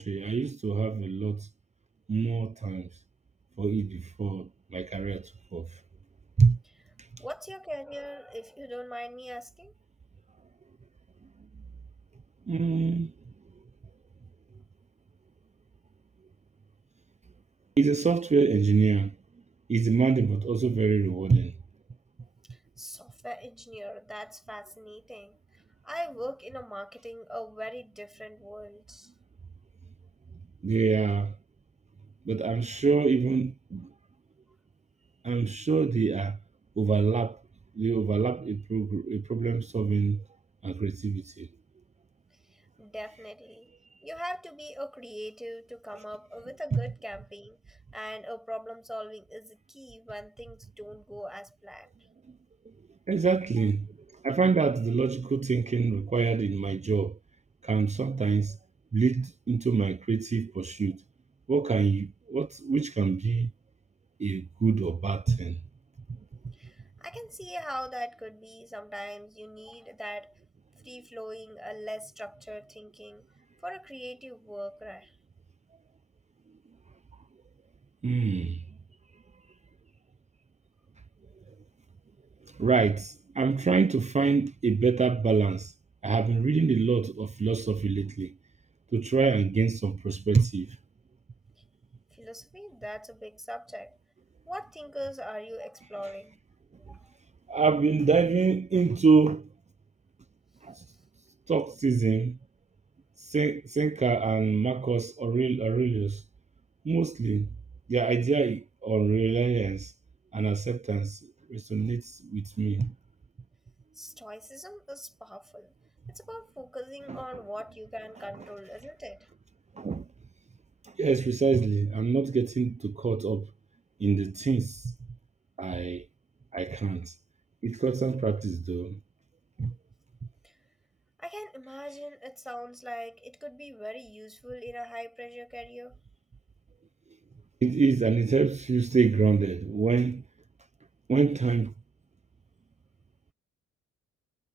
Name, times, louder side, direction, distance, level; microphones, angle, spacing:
voice 1, 0.0-1.5 2.1-2.9 3.6-5.8 6.4-6.6 12.5-13.1 17.8-19.1 19.7-21.5 30.6-31.3 32.3-33.9 35.2-36.4 36.8-37.4 37.8-40.2 40.6-41.5 46.7-46.8 53.1-53.9 54.2-57.2 57.6-58.6 58.9-61.0 61.5-63.5 64.2-65.6 78.0-78.6 82.5-85.7 86.0-88.3 88.9-90.8 97.5-99.5 100.6-100.8 101.5-102.4 103.2-106.2 106.8-107.5 107.9-109.9 110.3-112.9 117.1-117.2 119.8-120.0 120.8-123.5 124.0-124.9 125.6-126.1 126.5-127.1 127.6-129.0 129.6-129.7 137.6-140.2 141.1-141.7, right 5 dB, 25° right, 0.8 m, -26 dB
voice 2, 7.2-9.7 22.5-25.4 25.8-29.1 42.5-43.7 44.0-51.9 66.5-70.4 70.8-73.2 73.6-75.1 92.1-94.0 94.5-96.4 96.8-97.1 113.9-115.7 116.1-119.3 130.4-130.6 131.2-136.0, equal, ahead, 6.8 m, -41 dB
cardioid pair, 90°, 30 cm